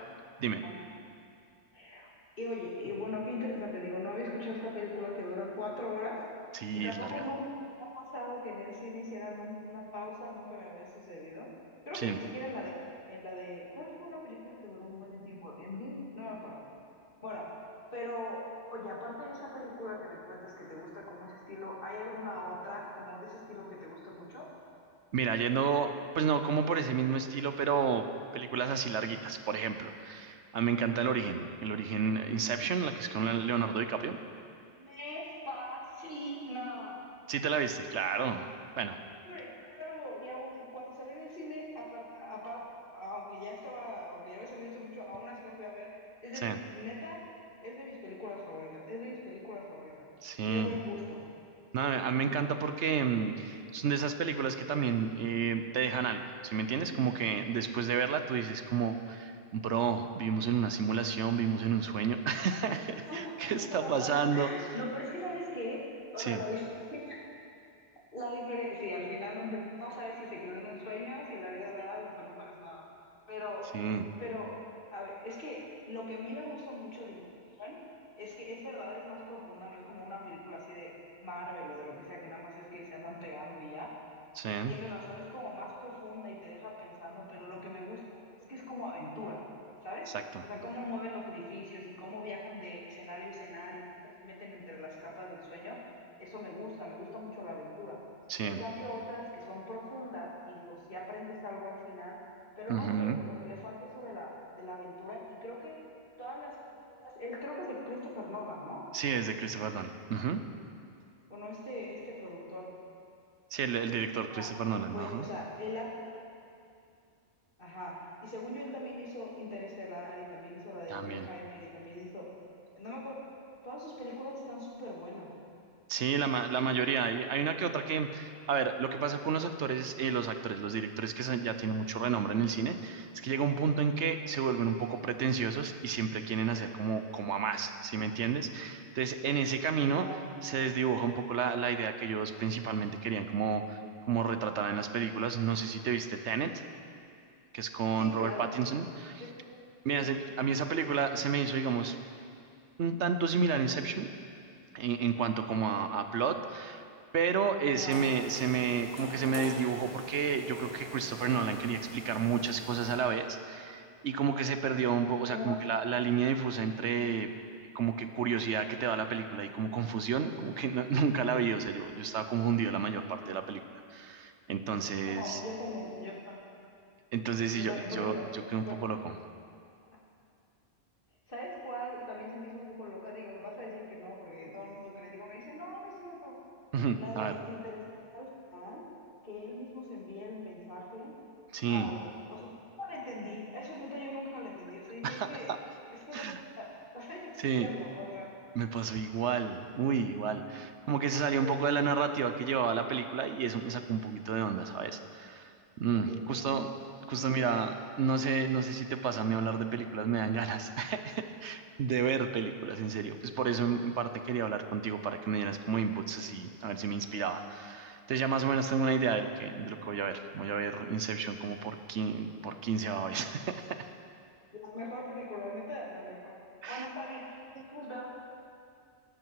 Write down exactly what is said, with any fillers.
Dime. Y oye, y bueno, qué interesante, digo, no había escuchado esta película que dura cuatro horas y Sí, es tampoco larga. no me ha pasado que en el cine hicieran un- una pausa, nunca me había sucedido. Creo que Sí. ni siquiera en la de, en la de, ¿cuál fue una película que duró un buen tiempo? ¿Endgame? No me acuerdo. Bueno, pero, oye, aparte de esa película que me cuentas que te gusta como ese estilo, ¿hay alguna otra como de ese estilo que te gusta mucho? Mira, yendo, pues no como por ese mismo estilo, pero películas así larguitas. Por ejemplo, a mí me encanta El Origen. El Origen Inception, la que es con Leonardo DiCaprio. Me fascina. Sí, te la viste, claro. Bueno, Hombre, pero digamos, cuando salí del cine, aparte, aunque ya estaba, aunque ya había salido hace mucho, aún así la fui a ver. Es de sí, mis, neta, es de mis películas favoritas, es de mis películas favoritas. Qué buen sí. gusto. No, a mí me encanta porque mm, son de esas películas que también eh, te dejan algo, ¿sí me entiendes? Como que después de verla tú dices como, bro, vivimos en una simulación, vivimos en un sueño. ¿Qué está pasando? No, pero es que ¿sabes qué? O sea, la, Sí, la diferencia, sí, al final no, no sabes si se quedó en un sueño, si en la vida real, mejor no pagas nada. Pero, sí, pero, a ver, es que lo que a mí me gusta mucho de Inception es que es verdad, es más profunda, no es como una película así de Marvel o de lo que sea, que nada más es que se andan pegando y ya. sí, Tienes razón, es como más profunda y te deja pensando, pero lo que me gusta es que es como aventura, ¿sabes? O exacto. sea, cómo mueven los edificios y cómo viajan de escenario a escenario, cómo se meten entre las capas del sueño, eso me gusta, me gusta mucho la aventura. Sí, En cambio, otras que son profundas y pues ya aprendes algo al final, pero no sé, ujú, como que le falta eso de la, de la aventura y creo que todas las películas, él creo que es de Christopher Nolan, ¿no? sí, es de Christopher Nolan. Ujú. Bueno, este, este productor, Sí, el, el director Christopher Nolan. pues, o Ajá. sea, él ha ajá. Y según yo, él también hizo Interestelar y también hizo la de También. Oppenheimer y también hizo. No me acuerdo. Todas sus películas están súper buenas. Sí, la, ma- la mayoría. Hay, hay una que otra que, a ver, lo que pasa con los actores, eh, los actores, los directores que son- ya tienen mucho renombre en el cine, es que llega un punto en que se vuelven un poco pretenciosos y siempre quieren hacer como, como a más, ¿sí me entiendes? Entonces, en ese camino se desdibuja un poco la, la idea que ellos principalmente querían como, como retratar en las películas. No sé si te viste Tenet, que es con Sí, Robert claro. Pattinson. Sí. Mira, se- a mí esa película se me hizo, digamos, un tanto similar a Inception en, en cuanto como a, a plot, pero eh, se Ajá. me, se me, como que se me desdibujó porque yo creo que Christopher Nolan quería explicar muchas cosas a la vez y como que se perdió un poco, o sea, como que la, la línea difusa entre como que curiosidad que te da la película y como confusión, como que no- nunca la vi, o sea, yo, yo estaba confundido la mayor parte de la película. No, yo Entonces, también, yo también. entonces sí, yo, Igual, por yo, yo ejemplo, quedé un poco loco. ¿sabes cuál también se me hizo un poco loca? Digo, me vas a decir que no, porque todo el mundo que le digo me dice, no, a mí sí me pasó. La A de ver, Interestelar al final, que él mismo se envía el mensaje a sí, otro. O sea, no lo entendí. Eso nunca yo nunca lo entendí. O sea, dije, es que, es que, o sea, es sí. externo, o sea. Me pasó igual, muy igual. Como que se salió un poco de la narrativa que llevaba la película y eso me sacó un poquito de onda, ¿sabes? Mm, Sí, justo, justo mira, no sé, no sé si te pasa a mí hablar de películas, me dan ganas de ver películas, en serio. Pues por eso en parte quería hablar contigo para que me dieras como inputs así, a ver si me inspiraba. Entonces ya más o menos tengo una idea de lo que, de lo que voy a ver. Voy a ver Inception como por quince, por quince vez. la mejor película, neta, la mejor. Bueno, está bien. Nos vemos.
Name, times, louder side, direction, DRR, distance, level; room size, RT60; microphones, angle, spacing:
voice 1, 1.7-6.2 6.7-11.5 11.9-12.8 13.1-16.6 17.2-17.5 17.9-24.5 34.8-37.0 38.9-42.6 42.9-47.2 47.6-50.1 50.5-51.3 62.7-67.2 68.1-72.8 73.3-73.8 74.2-74.6 74.9-77.2 77.6-77.8 78.2-80.9 81.2-84.0 84.7-89.4 89.8-90.1 90.4-93.8 94.2-95.8 96.2-98.0 98.4-102.2 102.6-105.8 106.2-108.8 111.3-112.7 114.3-114.6 114.9-116.2 117.6-122.3 122.7-123.2 123.6-125.3 139.9-140.2 148.0-148.7 149.2-149.6 150.0-150.1 155.8-156.2 157.7-158.1 165.3-165.7 175.0-176.3 177.5-178.3 178.7-178.8 179.9-180.0 181.3-186.4 187.0-188.9 189.2-191.1 191.7-195.5 196.1-196.7 196.9-198.3 201.1-201.6 206.1-206.7 207.1-207.5 224.5-226.4 226.7-228.1, left 1 dB, 50° left, -4 dB, 2.8 m, -41 dB
voice 2, 6.5-7.1 11.9-12.2 25.1-28.1 28.3-34.2 37.3-38.5 38.8-39.0 46.4-46.6 50.2-50.8 51.7-64.5 66.2-66.4 73.7-74.1 84.3-84.7 90.3-90.4 98.3-98.6 102.7-103.2 108.9-110.4 113.5-115.3 120.9-121.3 125.9-140.1 140.4-143.8 144.1-146.6 147.5-149.2 149.8-152.0 152.8-154.1 154.7-156.8 157.1-167.3 167.7-173.6 173.9-175.4 177.1-179.1 186.7-187.4 191.5-191.9 195.0-195.6 196.1-196.4 197.4-197.7 198.5-205.5 205.8-206.7 207.1-223.9 226.6-226.9 227.6-227.7, right 6 dB, 75° right, 9 dB, 1.1 m, -31 dB
vane on the pond, 157.9-163.0, left 1 dB, 10° left, 2.8 m, -44 dB
18.5 x 13.0 x 4.7 m, 2.4 s
omnidirectional pair, 1.2 m